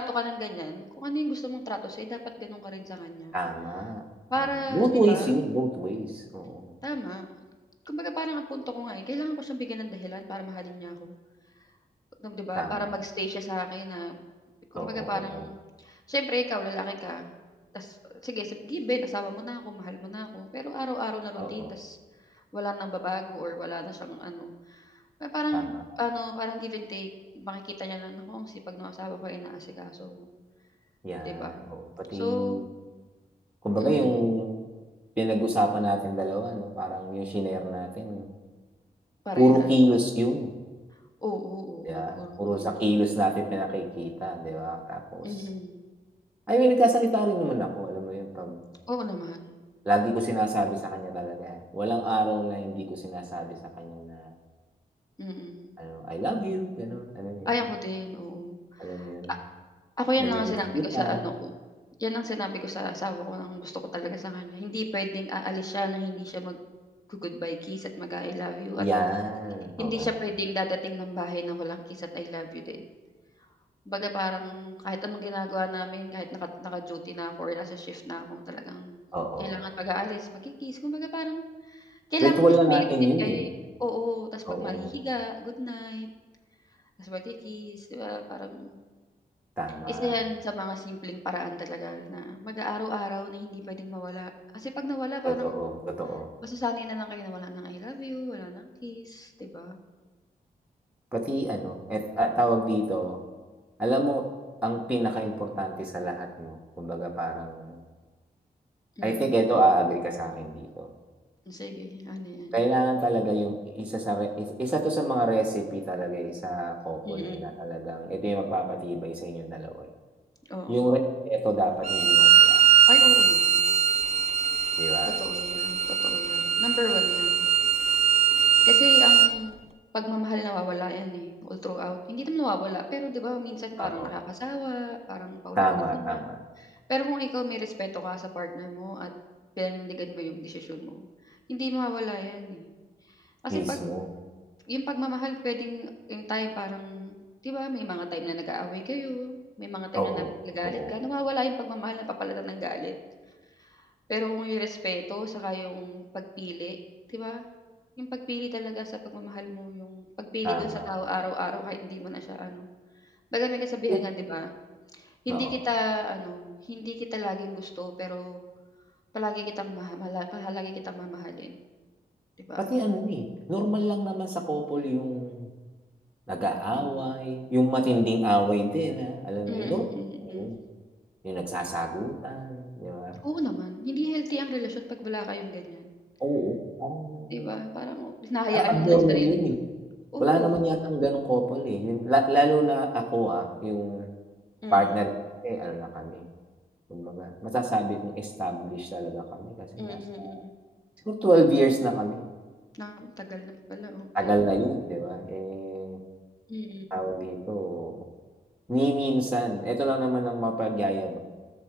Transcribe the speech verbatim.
trato ka ng ganyan, kung ano yung gusto mong trato sa'yo dapat gano'n ka rin sa kanya. Tama, tama. Para, Both 'di ways ba? yun, both ways, oo. Tama. Kumbaga parang ang punto ko nga, eh, kailangan ko siyang bigyan ng dahilan para mahalin niya ako. 'No, 'di ba, para Tama. mag-stay siya sa'kin na kumbaga Oo, oo. parang siyempre ikaw lalaki ka, ta's sige sa given asawa mo na ako, mahal mo na ako, pero araw-araw na routine Oo. ta's wala nagbabago or wala na siyang ano, na parang Tama. ano, parang give and take. Makikita niya na, "Naku, ang sipag nung asawa ko, inaasikaso ko." 'Di ba? 'Yan, oo. Pati So kumbaga yung mm. pinag-usapan nating dalawa 'no, parang yung shinare natin puro Parehas. kilos yun. Oo, oo, 'Di ba? oo, Puro sa oo. kilos natin pinakikita, 'di ba? Tapos Mhm. I mean nagsasalita rin naman ako, alam mo yun, 'pag Oo naman. lagi ko sinasabi sa kanya talaga, walang araw na hindi ko sinasabi sa kanya na Mm. ano, "I love you." Gano'n, alam mo Ay, yun? ako din, oo. Alam mo yun, A ako 'yan lang ang nami-miss sinabi ko sa ano kita. ko, 'yan ang sinabi ko sa asawa ko ng gusto ko talaga sa kanya. Hindi puwedeng aalis siya na hindi siya maggo-goodbye kiss at mag-a-I love you at 'Yan, hindi siya oo. puwedeng dadating ng bahay na walang kiss at I love you din. Kumbaga parang kahit anong ginagawa namin, kahit naka naka-duty na ako or nasa shift na ako, talagang Oo. kailangan 'pag aalis magki-kiss. Kumbaga parang kailangan Ritwal na tahimik natin din yun, eh. kay oo, ta's 'pag Oo. mahihiga, goodnight, ta's magki-kiss, 'di ba, parang isa Tama. 'yan sa mga simpleng paraan talaga na mag-aaraw-araw na hindi puwedeng mawala. Kasi 'pag nawala parang Totoo, totoo. masasanay na lang kayo na wala ng I love you, wala ng kiss, 'di ba? Pati ano, et ah, tawag dito, alam mo ang pinakaimportante sa lahat 'no, kumbaga parang I think Mm. eto a-agree ka sa'kin dito. Sige, ano 'yan? Kailangan talaga yung isa sa re is isa 'to sa mga recipe talaga, eh, sa couple, eh, na Mm. talagang ito yung magpapatibay sa inyong dalawa, eh. Yung Oo. respeto dapat hindi mawala. Ay, oo naman. 'Di ba? Totoo 'yan, totoo 'yan. Number one 'yan. Kasi ang pagmamahal nawawala 'yan, eh, all throughout. Hindi naman nawawala, pero 'di ba minsan parang Oo. nakakasawa, parang paulit-ulit Tama, naman. tama. Pero kung ikaw may respeto ka sa partner mo at pinanindigan mo yung desisyon mo, hindi mawawala 'yan, eh. Kasi 'pag Mismo. yung pagmamahal puwedeng yung tayo parang 'di ba may mga time na nag-aaway kayo, may mga time na Oo, nagagalit ka, oo. nawawala yung pagmamahal, napapalitan ng galit. Pero kung yung respeto saka yung pagpili, 'di ba? Yung pagpili talaga sa pagmamahal mo, yung pagpili dun sa Tama. tao araw-araw kahit hindi mo na siya ano. 'Baga may kasabihan nga 'di ba, hindi kita Oo. ano, hindi kita laging gusto pero palagi kitang maha mala palagi kitang mamahalin, 'di ba? Pati ano, eh, normal lang naman sa couple yung nag-aaway, yung matinding away din, ah, alam mo yun, Mm, normal mm, yun. mm. Yung nagsasagutan, 'di ba? Oo naman, hindi healthy ang relasyon 'pag wala kayong ganyan. Oo, parang 'Di ba, parang hinahayaan niyo lang Nakaka-burnow sarili yun, niyo eh. Wala naman oo. yatang gano'ng couple, eh, yung la lalo na ako, ah, yung partner Mm. ko kasi ano na kami, kumbaga masasabi kong established talaga kami kasi Mm, nasa mm. siguro twelve years na kami. Naku, tagal na pala, oh. Tagal na yun, 'di ba? Eh, Mm. tawag dito, ni minsan eto lang naman ang mapagyayabang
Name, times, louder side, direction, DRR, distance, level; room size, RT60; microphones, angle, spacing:
voice 1, 0.0-3.4 4.3-5.3 6.8-7.4 7.8-11.1 12.2-14.2 14.7-17.3 17.7-18.0 18.2-22.0 22.3-27.1 27.3-30.3 31.2-31.7 32.1-32.7 33.8-34.3 39.2-39.7 41.2-42.8 45.2-45.8 48.9-49.6 55.2-55.8 57.4-59.4 60.0-61.6 62.0-66.6 67.1-68.9 69.8-72.9 73.8-79.0 79.4-82.8 83.2-83.5 83.8-86.1 87.0-88.8 89.9-95.6 96.4-99.8 109.0-109.3 111.5-112.6 117.0-117.5 120.5-120.9 122.9-123.8 125.0-127.5 127.9-128.1 128.6-129.6 129.9-139.1 139.6-142.8 143.1-143.8 144.7-152.9 153.6-156.8 157.1-157.4 158.0-162.7 163.0-164.5 164.9-168.4 169.1-171.6 172.5-172.7 176.8-177.1 179.5-180.6 183.2-185.9 187.3-189.6 190.1-190.6 194.6-195.0 199.8-200.5 202.8-204.4 206.5-206.8, left 1 dB, 20° left, 4 dB, 1.4 m, -33 dB
voice 2, 3.3-4.0 4.7-6.7 12.6-12.8 14.7-15.4 21.4-21.7 25.5-25.7 31.0-32.6 33.6-34.6 35.2-38.3 39.3-40.5 41.8-45.5 46.5-48.6 49.8-54.3 55.8-57.5 58.8-59.3 60.2-61.2 68.8-70.1 79.1-79.6 82.2-83.4 84.5-84.9 89.6-90.2 95.2-96.3 101.1-103.2 103.8-104.3 104.6-107.8 109.0-110.9 112.5-119.9 120.7-121.0 121.2-122.6 124.8-125.2 133.8-134.1 135.6-136.4 143.5-144.1 149.9-150.3 150.6-150.9 160.4-160.9 163.9-164.0 165.3-165.5 172.6-175.5 176.3-179.8 180.2-180.6 181.2-183.2 186.2-187.5 188.5-189.5 190.2-194.1 194.7-195.1 195.4-196.2 196.9-200.4 201.1-202.2 204.1-206.0 206.9-208.1 208.7-211.2, right 1 dB, 10° right, 2 dB, 1.4 m, -27 dB
Bowed string instrument, 121.8-129.3, right 9 dB, 40° right, 0.5 m, -20 dB
13.5 x 6.5 x 4.7 m, 1.3 s
cardioid pair, 55°, 17 cm